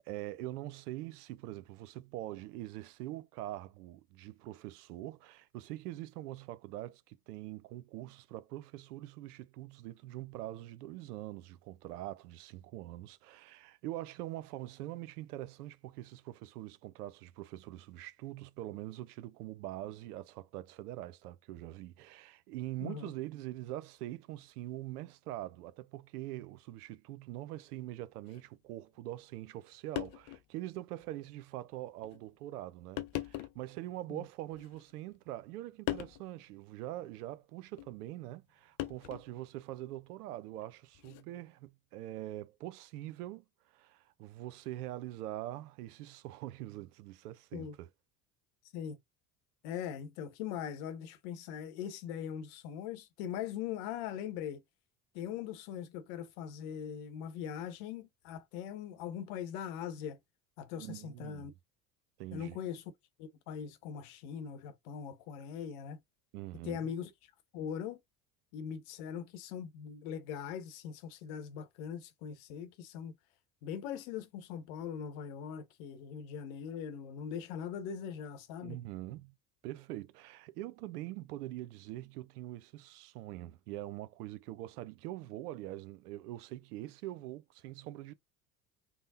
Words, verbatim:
É, eu não sei se, por exemplo, você pode exercer o cargo de professor. Eu sei que existem algumas faculdades que têm concursos para professores substitutos dentro de um prazo de dois anos, de contrato, de cinco anos. Eu acho que é uma forma extremamente interessante, porque esses professores, contratos de professores substitutos, pelo menos eu tiro como base as faculdades federais, tá? Que eu já vi. E em muitos Uhum. deles, eles aceitam sim o mestrado, até porque o substituto não vai ser imediatamente o corpo docente oficial, que eles dão preferência de fato ao, ao doutorado, né? Mas seria uma boa forma de você entrar. E olha que interessante, já, já puxa também, né? Com o fato de você fazer doutorado. Eu acho super é, possível você realizar esses sonhos antes dos Sim, sessenta. sim. É, então, que mais? Olha, deixa eu pensar. Esse daí é um dos sonhos. Tem mais um. Ah, lembrei. Tem um dos sonhos que eu quero fazer uma viagem até um- algum país da Ásia, até os sessenta anos. Hum, Eu não entendi. conheço um país como a China, o Japão, a Coreia, né? E tem Uhum, amigos que já foram e me disseram que são legais, assim, são cidades bacanas de se conhecer, que são bem parecidas com São Paulo, Nova York, Rio de Janeiro, não deixa nada a desejar, sabe? uhum, perfeito. Eu também poderia dizer que eu tenho esse sonho, e é uma coisa que eu gostaria, que eu vou, aliás, eu, eu sei que esse eu vou sem sombra de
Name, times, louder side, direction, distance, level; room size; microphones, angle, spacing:
voice 1, 0.0-43.4 43.7-47.9 60.7-61.5 62.2-62.6 66.3-66.9 78.6-79.3 79.6-88.1, right 15 dB, 70° right, 0.5 m, -44 dB
voice 2, 22.8-23.1 34.1-34.2 47.5-47.7 48.7-49.0 49.6-54.6 55.1-60.2 60.6-61.5 62.3-62.8 63.2-66.0 66.6-67.1 67.5-68.0 68.5-73.2 73.6-78.8, left 8 dB, 60° left, 0.9 m, -41 dB
sound 1, 28.2-28.4 29.5-29.6 30.0-30.5 31.0-31.1 32.0-32.2 33.0-33.7 34.5-35.2 35.9-36.2 37.8-37.9 38.8-39.4 40.9-41.2, left 15 dB, 45° left, 0.6 m, -40 dB
3.5 x 2.0 x 4.1 m
hypercardioid pair, 70°, 47 cm